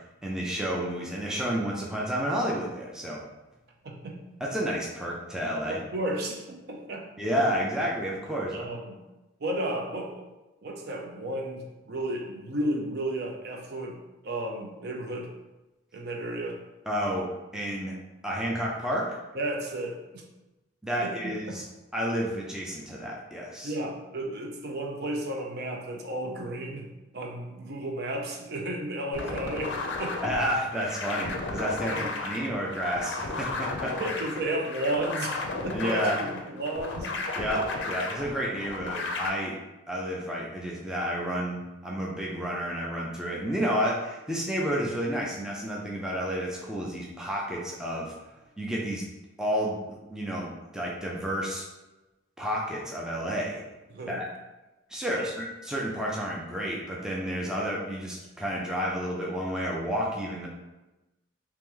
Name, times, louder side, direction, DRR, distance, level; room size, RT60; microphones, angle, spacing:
voice 1, 0.2-3.2 4.4-5.8 7.2-8.7 16.9-17.3 17.5-17.9 18.2-19.1 20.8-21.6 21.9-23.7 30.2-33.9 35.7-36.2 37.4-39.5 39.9-48.1 48.6-49.0 49.4-51.7 52.4-53.6 54.1-54.3 54.9-60.5, equal, 5° right, -4 dB, 0.5 m, -30 dB
voice 2, 3.8-4.3 5.7-7.1 8.5-9.0 9.4-10.2 10.6-15.3 15.9-16.6 19.3-20.3 21.0-21.6 23.6-30.3 31.9-32.1 33.8-37.2 53.9-54.2 55.1-55.3, right 1 dB, 50° right, 1 dB, 0.5 m, -33 dB
sound 1, 29.1-39.3, left 3 dB, 55° left, 0.5 m, -34 dB
2.9 x 2.9 x 3.7 m, 1.0 s
head